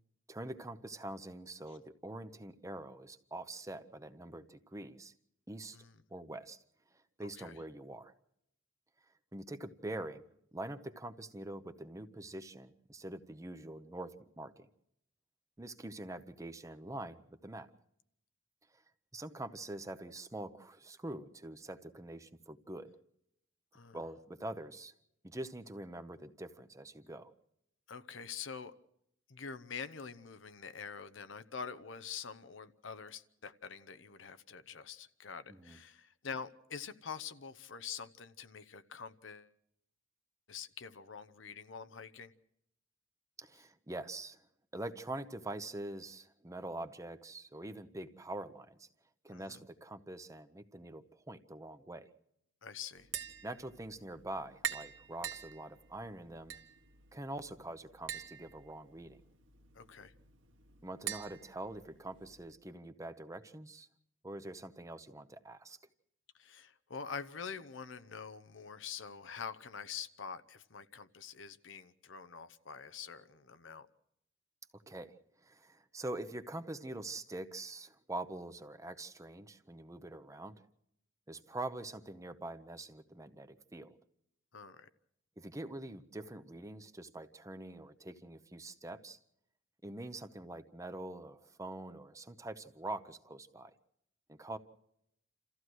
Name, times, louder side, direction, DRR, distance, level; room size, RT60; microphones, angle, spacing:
voice 1, 0.3-5.1 5.5-5.8 6.1-6.6 6.9-8.1 9.3-10.2 10.5-14.7 15.6-17.7 18.7-18.8 19.1-22.9 23.9-24.9 25.2-27.3 35.5-35.8 43.4-44.4 44.7-48.9 49.2-52.1 53.4-56.6 57.1-59.2 60.8-63.9 64.2-65.8 74.9-80.6 81.3-84.0 85.4-89.2 89.8-93.7 94.3-94.6, right 1 dB, 15° right, 10 dB, 0.8 m, -45 dB
voice 2, 7.2-7.6 23.7-24.0 27.9-28.7 29.3-39.5 40.5-42.3 49.3-49.6 52.6-53.1 59.7-60.1 66.4-73.9 84.5-84.9, left 6 dB, 70° left, 12 dB, 0.9 m, -46 dB
Tap, 53.0-62.4, right 9 dB, 75° right, 1.6 m, -46 dB
28.5 x 15.0 x 6.3 m, 0.76 s
head